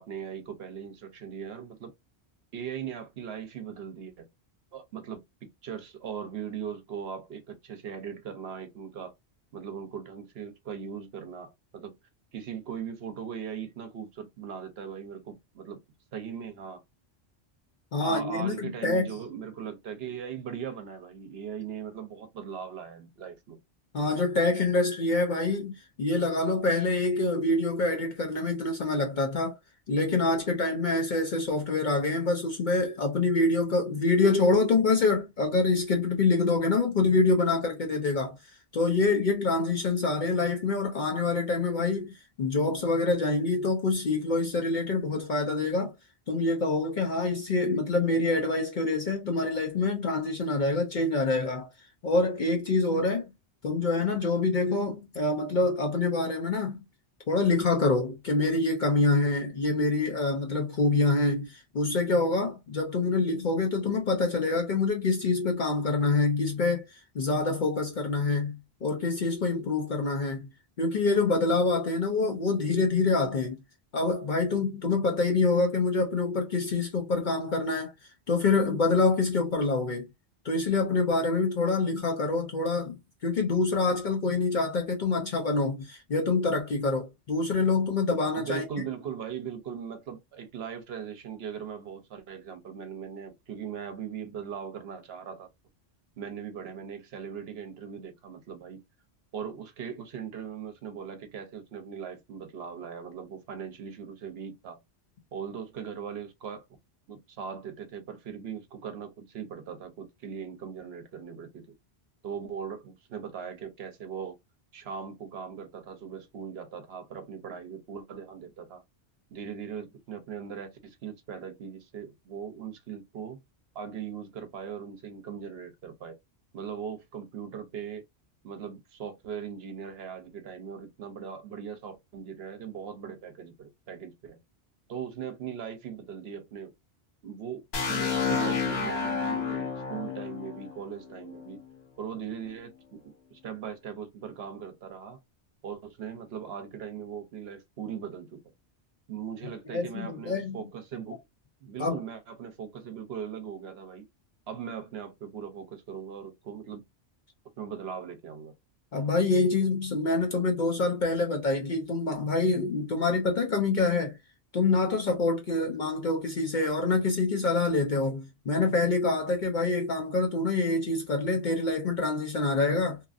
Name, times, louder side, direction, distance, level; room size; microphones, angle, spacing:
voice 1, 0.0-1.9 2.5-4.3 4.7-9.1 9.5-11.9 12.3-15.8 16.1-16.8 18.0-23.6 88.4-95.5 96.2-98.8 99.3-104.8 105.3-106.6 107.1-111.7 112.2-114.4 114.7-118.8 119.3-123.4 123.7-126.2 126.5-128.0 128.4-134.4 134.9-136.7 137.2-141.6 142.0-145.2 145.6-148.4 149.1-151.2 151.6-154.0 154.5-156.8 157.6-158.5, right 7 dB, 70° right, 0.9 m, -39 dB
voice 2, 17.9-19.1 23.9-29.5 29.9-38.4 38.7-45.9 46.3-51.7 52.0-53.3 53.6-56.8 57.3-70.5 70.8-73.6 73.9-77.9 78.3-80.1 80.4-83.0 83.2-88.6 149.7-150.6 151.8-152.0 158.9-164.2 164.5-173.0, left 3 dB, 55° left, 0.7 m, -26 dB
sound 1, 137.7-141.6, left 5 dB, 70° left, 1.0 m, -30 dB
2.8 x 2.4 x 2.4 m
omnidirectional pair, 1.1 m